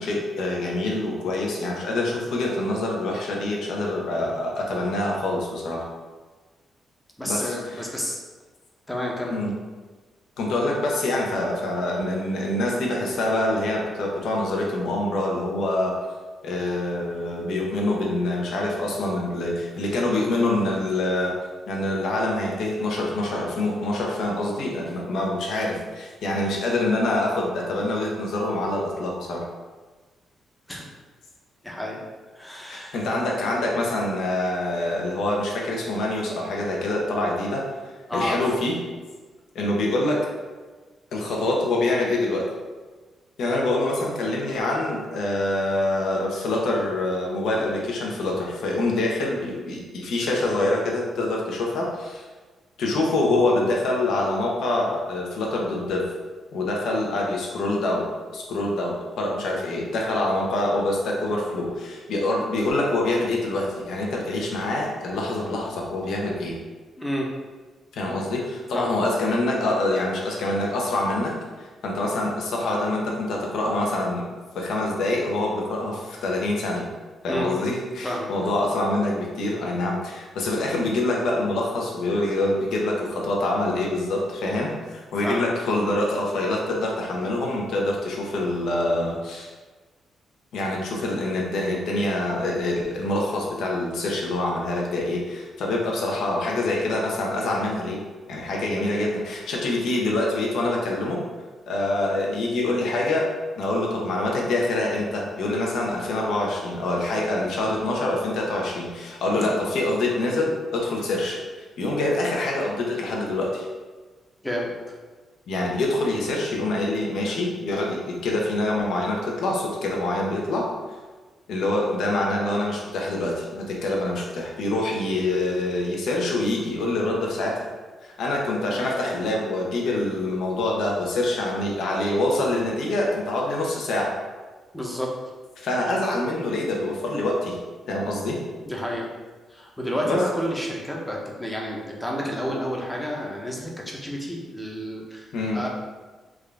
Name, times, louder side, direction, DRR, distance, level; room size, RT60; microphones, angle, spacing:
voice 1, 0.0-5.8 7.2-7.8 9.3-9.5 10.4-15.9 16.4-21.3 21.7-29.5 32.7-37.6 38.1-38.8 39.5-40.3 41.1-42.5 43.4-52.2 52.8-56.1 56.5-66.5 67.9-76.9 77.2-89.5 90.5-98.0 98.3-101.2 101.7-103.3 103.6-111.4 111.8-113.7 115.5-120.7 121.5-127.6 128.0-134.1 135.6-137.6 137.9-138.4 140.0-140.2 145.3-145.6, left 2 dB, 75° left, -1 dB, 0.7 m, -25 dB
voice 2, 7.2-8.2 8.9-9.4 25.1-25.2 25.5-25.6 30.7-30.9 31.6-32.1 32.3-33.0 38.1-38.5 67.0-67.3 68.7-68.9 77.3-77.5 78.0-78.3 85.2-85.5 114.4-114.9 134.7-135.1 138.7-139.1 139.5-145.7, equal, 5° left, -2 dB, 0.6 m, -30 dB
3.6 x 2.4 x 3.3 m, 1.3 s
cardioid pair, 140°, 0 cm